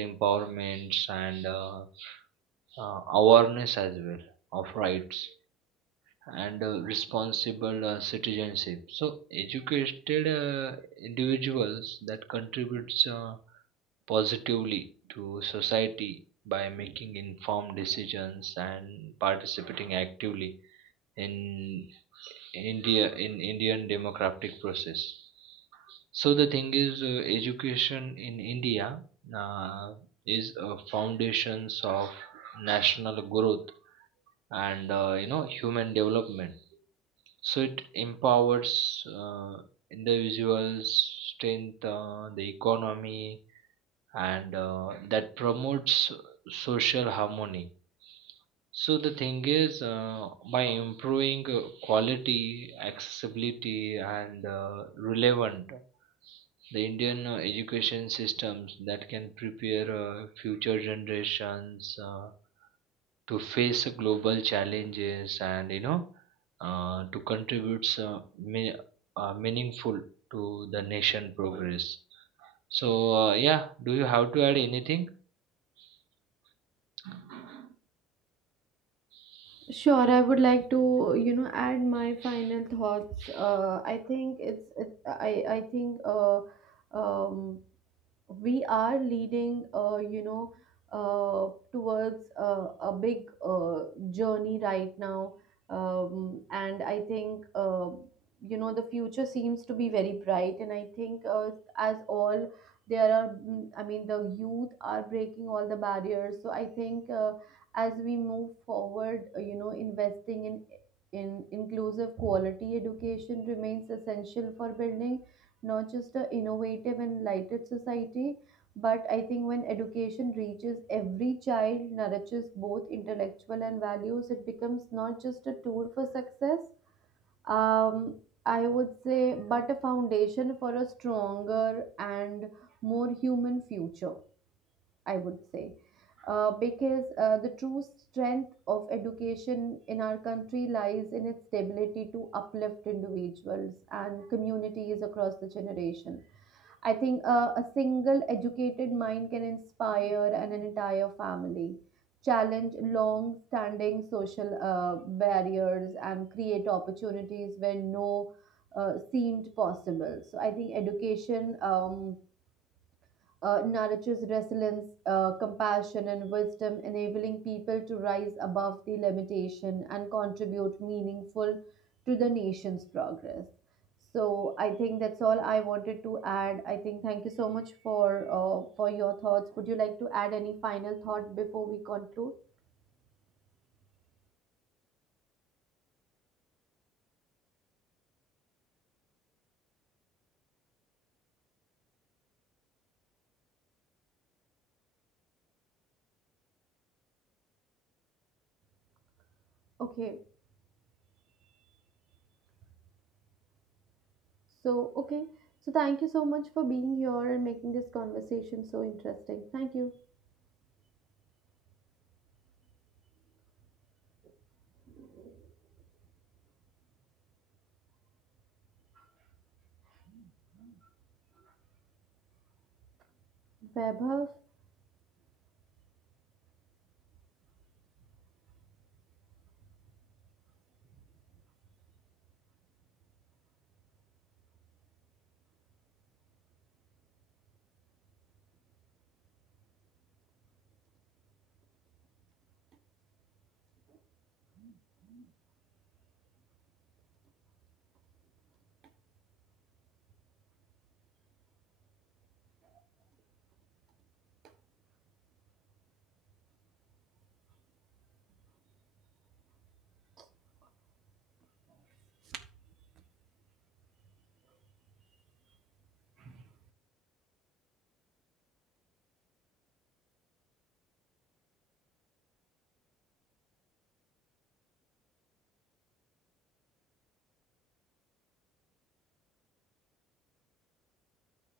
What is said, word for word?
empowerments and uh, uh, awareness as well of rights and uh, responsible uh, citizenship. So educated uh, individuals that contributes uh, positively to society by making informed decisions and participating actively in India in Indian democratic process. So the thing is, uh, education in India uh, is a foundations of national growth and uh, you know human development. So it empowers uh, individuals, strength uh, the economy, and uh, that promotes social harmony. So the thing is, uh, by improving uh, quality, accessibility, and uh, relevant, the Indian uh, education systems that can prepare uh, future generations uh, to face global challenges and you know uh, to contribute uh, me- uh, meaningful to the nation progress. So uh, yeah, do you have to add anything? Sure, I would like to, you know, add my final thoughts. Uh, I think it's, it, I, I think, uh, um, we are leading, uh, you know uh, towards uh, a big uh, journey right now, um, and I think, uh, you know the future seems to be very bright, and I think, uh, as all there are, mm, I mean, the youth are breaking all the barriers. So I think, uh, as we move forward, uh, you know investing in in inclusive quality education remains essential for building not just a innovative and enlightened society, but I think when education reaches every child, nourishes both intellectual and values, it becomes not just a tool for success, um, I would say, but a foundation for a stronger and more human future. I would say. Uh, because uh, the true strength of education in our country lies in its ability to uplift individuals and communities across the generation. I think uh, a single educated mind can inspire an entire family, challenge long standing social uh, barriers, and create opportunities where no uh, seemed possible. So I think education. Um, uh, nourishes resilience, uh, compassion, and wisdom, enabling people to rise above the limitation and contribute meaningful to the nation's progress. So I think that's all I wanted to add. I think thank you so much for uh, for your thoughts. Would you like to add any final thought before we conclude? Okay. So okay. So thank you so much for being here and making this conversation so interesting. Thank you. Vaibhav.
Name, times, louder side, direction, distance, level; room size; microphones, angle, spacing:
voice 1, 0.0-2.2 2.7-5.3 6.2-13.4 14.1-16.2 16.4-20.6 21.2-30.0 30.3-33.6 34.5-36.5 37.4-39.6 39.9-43.4 44.1-47.7 48.0-48.3 48.7-55.8 56.2-62.3 63.3-66.1 66.6-68.8 69.2-70.0 70.3-75.1 75.8-75.9 77.0-77.7 79.1-79.7 82.2-82.5 83.2-83.5, right 10 dB, 85° right, 1.2 m, -30 dB
voice 2, 79.7-86.4 86.9-87.6 88.3-90.5 90.9-95.3 95.7-98.0 98.4-102.5 102.9-107.4 107.7-110.6 111.1-115.2 115.6-118.4 118.8-126.6 127.4-128.2 128.4-132.5 132.8-134.2 135.1-135.7 136.2-137.9 138.1-146.2 146.8-151.7 152.2-158.3 158.7-162.1 163.4-171.6 172.1-173.4 174.1-182.3 199.8-200.2 204.6-205.3 205.7-209.9 215.0-215.3 220.1-220.3 220.6-220.8 223.6-224.3 244.6-244.7 245.1-245.2, right 6 dB, 55° right, 1.4 m, -31 dB
13.5 x 5.4 x 2.7 m
supercardioid pair, 100°, 0 cm